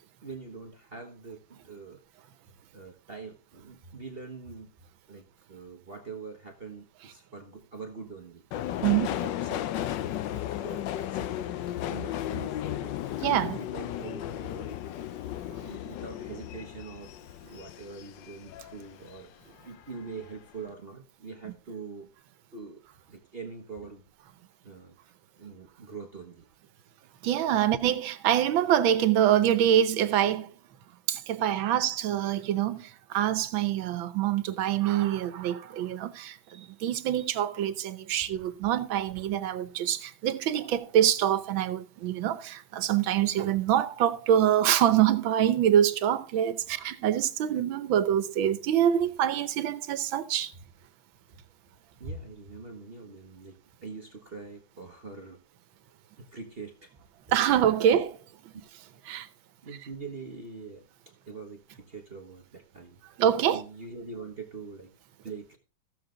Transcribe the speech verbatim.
when you don't have the uh, uh, time, we learn like uh, whatever happened is for go- our good only. It's not like uh, Yeah. uh, without hesitation of whatever is going through, or it will be helpful or not. We have to uh, like aiming to our uh, mm, growth only. Yeah, I mean, like I remember, like in the earlier days, if I if I asked, uh, you know, asked my uh, mom to buy me, uh, like, you know, these many chocolates, and if she would not buy me, then I would just literally get pissed off, and I would, you know, uh, sometimes even not talk to her for not buying me those chocolates. I just still remember those days. Do you have any funny incidents as such? Yeah, I remember many of them. Like I used to cry for cricket. Okay. Like usually, I was a cricket lover at that time. I Okay. usually wanted to like play cricket.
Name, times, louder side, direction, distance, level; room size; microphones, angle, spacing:
voice 1, 0.2-2.0 2.7-4.7 5.1-8.4 8.8-9.6 9.9-11.5 11.9-12.9 13.6-14.8 15.6-17.1 17.4-19.3 19.6-22.1 22.5-22.8 23.1-24.0 24.6-25.0 25.3-26.5 27.7-27.8 52.0-55.4 56.2-56.9 59.6-60.9 61.3-63.0 63.5-64.9 65.2-65.6, right 4 dB, 35° right, 1.2 m, -43 dB
Subway metro underground, 8.5-19.2 19.6-20.3 20.6-20.7, left 12 dB, 70° left, 1.3 m, -35 dB
voice 2, 13.2-13.6 27.2-30.5 31.1-50.5 57.3-58.2 59.1-59.3 63.2-63.6, right 10 dB, 85° right, 1.6 m, -25 dB
15.0 x 7.4 x 3.8 m
omnidirectional pair, 2.1 m